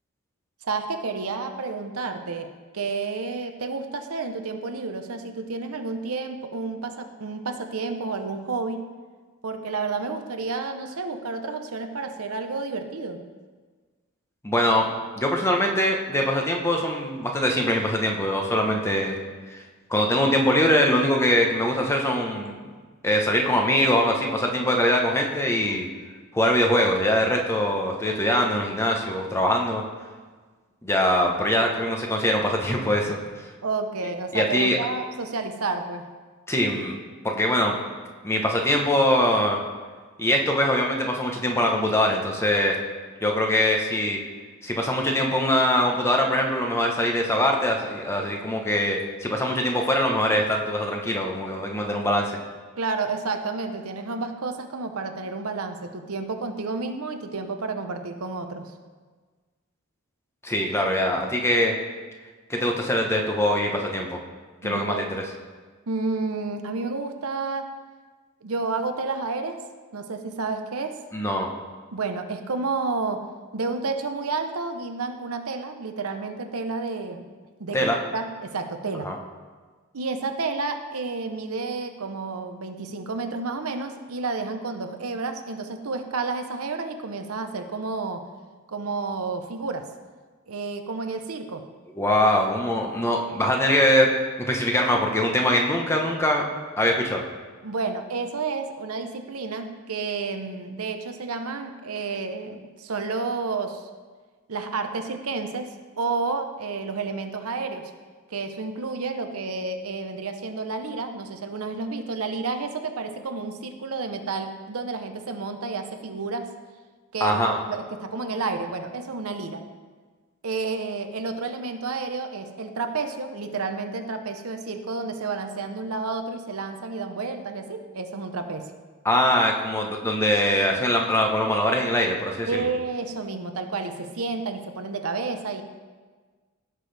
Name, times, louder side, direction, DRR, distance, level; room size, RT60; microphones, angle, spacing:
voice 1, 0.6-8.9 9.4-13.2 33.6-36.0 52.8-58.7 64.6-65.1 65.9-67.7 68.4-69.6 69.9-71.0 71.9-73.2 73.5-77.2 77.6-79.1 79.9-88.2 88.7-89.9 90.5-91.6 97.6-103.9 104.5-107.9 108.3-116.5 117.1-119.6 120.4-128.7 132.5-135.6, right 4 dB, 85° right, 6 dB, 0.8 m, -30 dB
voice 2, 14.4-14.9 15.2-19.2 19.5-19.6 19.9-22.6 23.0-25.9 26.3-29.8 30.8-33.2 34.3-34.8 36.5-37.0 37.2-37.8 38.2-39.6 40.2-42.8 43.2-44.2 44.6-52.4 60.4-61.7 62.5-64.2 64.6-65.1 71.1-71.5 77.7-78.0 79.0-79.2 92.0-94.1 94.5-96.4 96.8-97.2 117.2-117.6 129.0-132.5, left 1 dB, 10° left, 1 dB, 1.0 m, -22 dB
16.0 x 6.1 x 3.4 m, 1.4 s
head